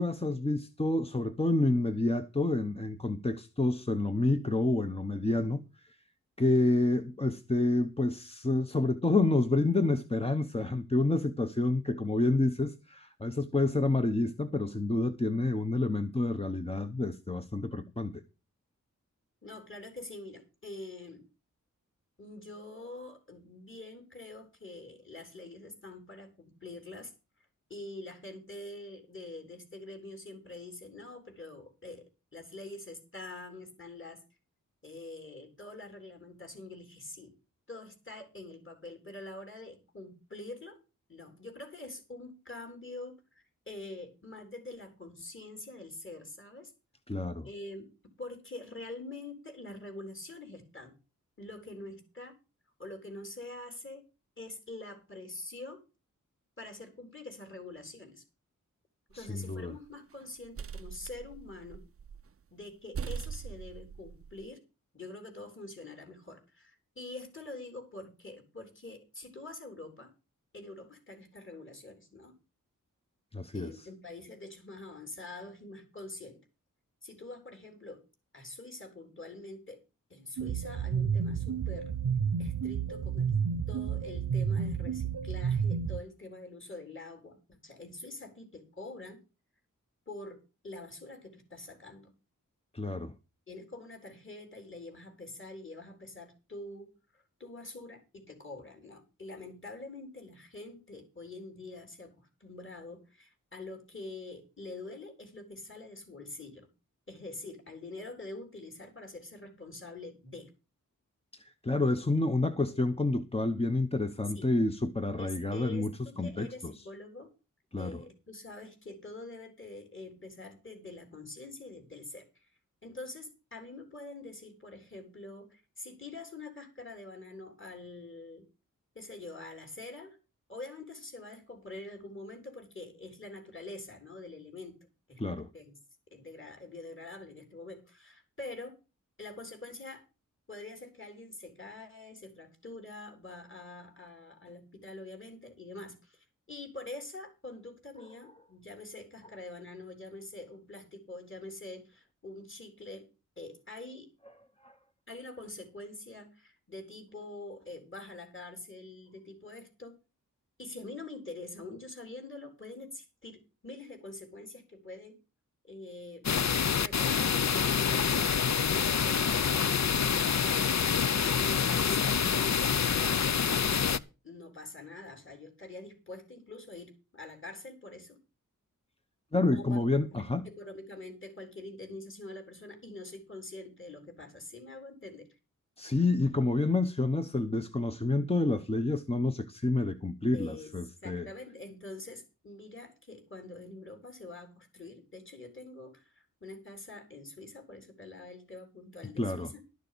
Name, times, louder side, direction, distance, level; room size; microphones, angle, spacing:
voice 1, 0.0-5.6 6.4-18.2 47.1-47.5 59.1-59.7 73.3-73.9 92.7-93.1 111.3-116.8 117.7-118.0 135.2-135.5 154.6-154.7 179.3-180.4 185.8-191.3 199.2-199.5, left 2 dB, 20° left, 0.8 m, -29 dB
voice 2, 19.4-21.2 22.2-27.1 27.7-34.2 34.8-37.3 37.7-40.8 41.1-46.7 47.4-47.9 48.2-50.9 51.4-52.3 52.8-54.0 54.4-55.8 56.6-58.2 59.2-61.8 62.5-64.6 64.9-70.1 70.5-72.4 73.5-76.4 77.0-78.0 78.3-79.8 80.1-81.9 82.4-83.4 83.7-89.2 90.1-92.1 93.5-106.7 107.1-110.5 114.3-114.5 115.2-117.3 117.8-122.5 122.8-128.5 128.9-130.2 130.5-134.8 135.1-135.8 136.1-138.8 139.2-140.0 140.5-153.1 153.4-154.1 155.1-160.0 160.6-165.2 165.6-166.3 166.7-170.4 171.2-173.4 174.2-178.2 179.5-179.8 180.1-185.3 190.3-190.7 191.0-199.6, left 2 dB, 35° left, 4.0 m, -45 dB
sound 1, 59.1-59.7 60.2-62.3 62.6-62.7 62.9-64.5, right 6 dB, 45° right, 0.5 m, -41 dB
sound 2, 80.4-86.0, right 6 dB, 75° right, 0.8 m, -31 dB
sound 3, 166.2-174.0, left 7 dB, 55° left, 0.7 m, -27 dB
12.5 x 6.6 x 6.8 m
wide cardioid pair, 105°, 33 cm